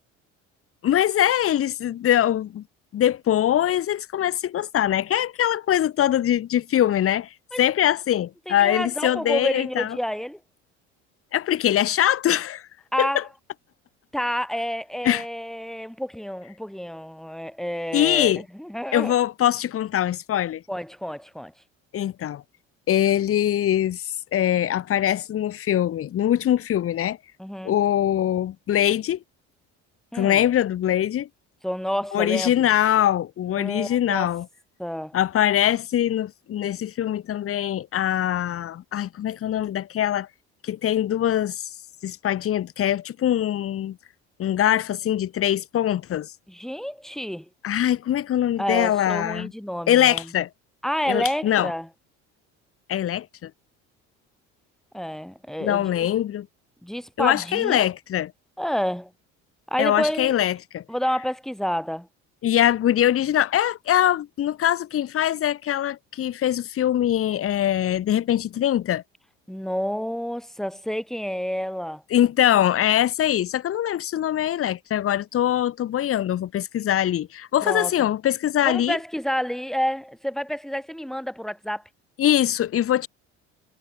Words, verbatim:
Mas é, eles deu- depois eles começam a se gostar, né? Que é aquela coisa toda de, de filme, né? Sempre é assim. Não tem nem Ah, eles se razão pro odeiam e Wolverine tal. odiar ele. É porque ele é chato. Ah, tá, é, é um pouquinho, um pouquinho. É, E eu é- vou, posso te contar um spoiler? Conte, conte, conte. Então, eles é, aparecem no filme, no último filme, né? Uhum. O Blade, tu Hum. lembra do Blade? Sou, O nossa, lembro. original, o original. Nossa. Aparece no- nesse filme também a. Ai, como é que é o nome daquela que tem duas espadinhas, que é tipo um, um garfo assim de três pontas? Gente! Ai, como é que é o nome Ah, eu sou ruim dela? de nome, né? Electra. Ah, El- Não, Electra. é Electra? É, é, é Não de, lembro. de Eu acho que é espadinha. Electra. É. Aí Eu acho que é depois elétrica. vou dar uma pesquisada. E a guria original. É, é a- no caso, quem faz é aquela que fez o filme é, De Repente trinta. Nossa, sei quem é ela. Então, é essa aí. Só que eu não lembro se o nome é Electra. Agora eu tô, tô boiando, eu vou pesquisar ali. Vou fazer assim, ó, Pronto. vou pesquisar Vamos ali. pesquisar ali. É, você vai pesquisar e você me manda por WhatsApp. Isso, e vou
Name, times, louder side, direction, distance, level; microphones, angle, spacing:
voice 1, 0.8-2.6 2.9-7.3 7.6-10.0 11.3-12.6 13.0-13.2 15.0-15.2 17.9-18.4 18.9-20.6 21.9-22.4 22.9-27.2 27.6-29.2 30.1-31.3 32.1-34.5 35.1-40.3 40.6-41.7 42.0-44.0 44.4-46.3 47.6-49.5 49.9-50.5 51.1-51.7 52.9-53.5 55.6-56.5 57.2-58.3 59.8-60.8 62.4-69.0 72.1-79.0 82.2-83.1, left 11 dB, 50° left, 2.0 m, -22 dB
voice 2, 8.5-10.4 12.9-13.2 14.1-19.2 20.7-21.5 27.4-27.7 30.1-30.4 31.6-32.7 33.6-34.3 34.8-35.1 46.5-47.5 48.6-50.3 50.8-51.9 54.9-56.1 56.8-57.9 58.6-59.1 59.7-60.3 60.9-62.1 69.5-72.0 77.6-78.1 78.6-81.8, equal, ahead, 5.8 m, -29 dB
cardioid pair, 105°, 29 cm